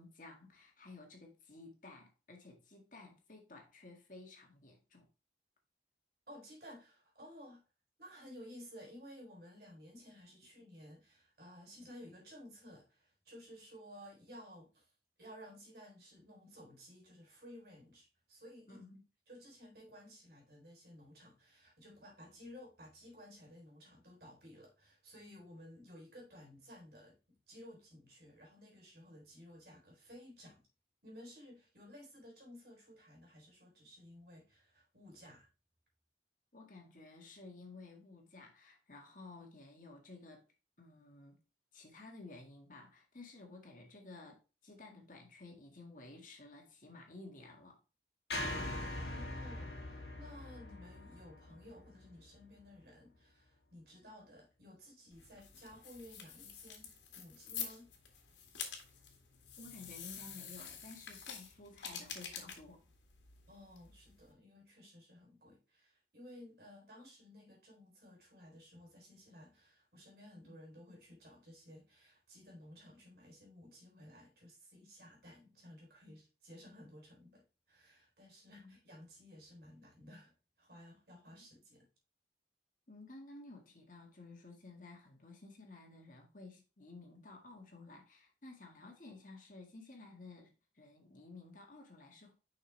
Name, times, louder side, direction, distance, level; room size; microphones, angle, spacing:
voice 1, 0.0-5.1 18.7-19.0 36.5-40.4 40.8-41.4 41.7-47.8 59.6-62.9 70.4-70.5 78.6-78.7 81.3-81.5 82.9-92.3, left 3 dB, 45° left, 1.9 m, -54 dB
voice 2, 6.3-7.6 8.0-14.9 15.2-18.8 19.3-30.6 31.0-35.5 49.0-49.8 50.2-57.9 63.5-81.9, left 1 dB, 55° right, 3.7 m, -55 dB
sound 1, 48.3-52.6, left 1 dB, 65° left, 1.9 m, -42 dB
sound 2, 55.1-64.3, left 7 dB, 85° left, 1.8 m, -48 dB
6.4 x 5.9 x 3.4 m
head